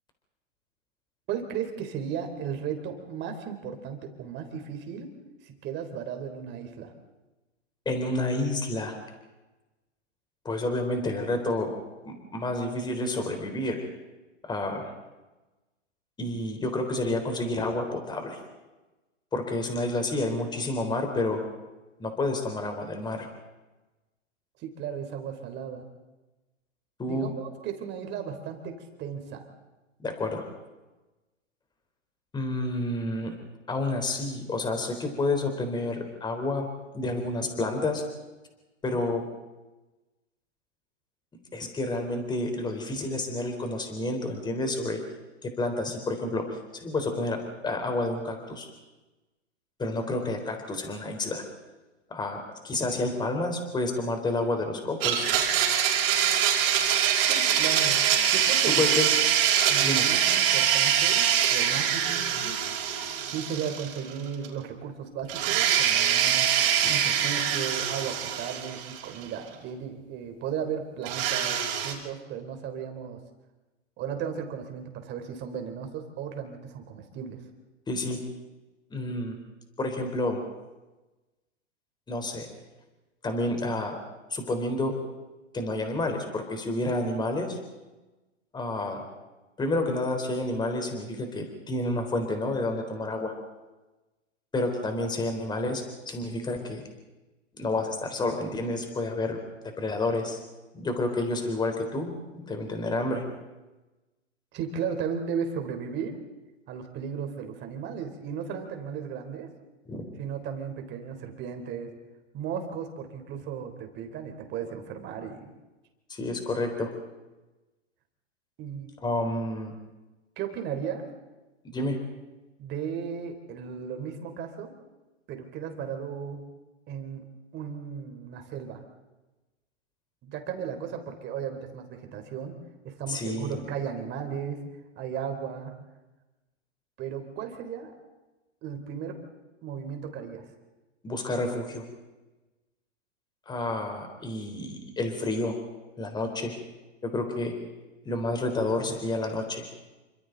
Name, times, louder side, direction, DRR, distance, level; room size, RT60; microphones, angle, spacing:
voice 1, 1.3-5.1 5.4-6.9 24.6-25.9 27.1-29.5 57.2-59.0 59.7-62.6 63.3-66.5 66.9-73.2 74.0-77.4 104.5-106.2 106.7-109.5 110.2-111.9 112.3-115.5 118.6-119.0 120.4-121.1 122.6-124.8 125.3-126.4 126.9-127.3 127.5-128.8 130.2-132.6 132.8-134.6 135.0-135.8 137.0-137.9 138.6-139.3 139.6-140.4, right 7 dB, 30° right, 5 dB, 3.8 m, -35 dB
voice 2, 7.9-9.0 10.4-11.7 12.0-13.8 14.4-14.9 16.2-18.4 19.3-21.4 22.0-23.3 27.0-27.3 30.0-30.4 32.3-33.3 33.7-36.7 36.9-38.0 38.8-39.2 41.5-45.0 45.4-48.7 49.8-51.4 52.1-55.3 58.7-59.1 59.8-60.0 66.8-66.9 77.9-78.2 78.9-79.4 79.8-80.4 82.1-82.5 83.2-84.0 84.3-84.9 85.5-87.6 88.5-89.0 89.6-93.3 94.5-96.8 97.6-99.4 99.8-100.4 100.7-103.2 109.9-110.0 116.1-116.9 119.0-119.7 121.6-122.0 133.1-133.6 141.0-141.8 143.5-145.6 146.0-146.6 147.0-147.5 148.0-149.7, left 2 dB, 10° left, 5 dB, 3.9 m, -29 dB
Domestic sounds home sounds, 55.0-64.2 64.4-64.5 65.3-69.2 71.1-71.9, right 9 dB, 45° right, 5.1 m, -24 dB
28.0 x 25.0 x 4.0 m, 1.1 s
hypercardioid pair, 130°, 37 cm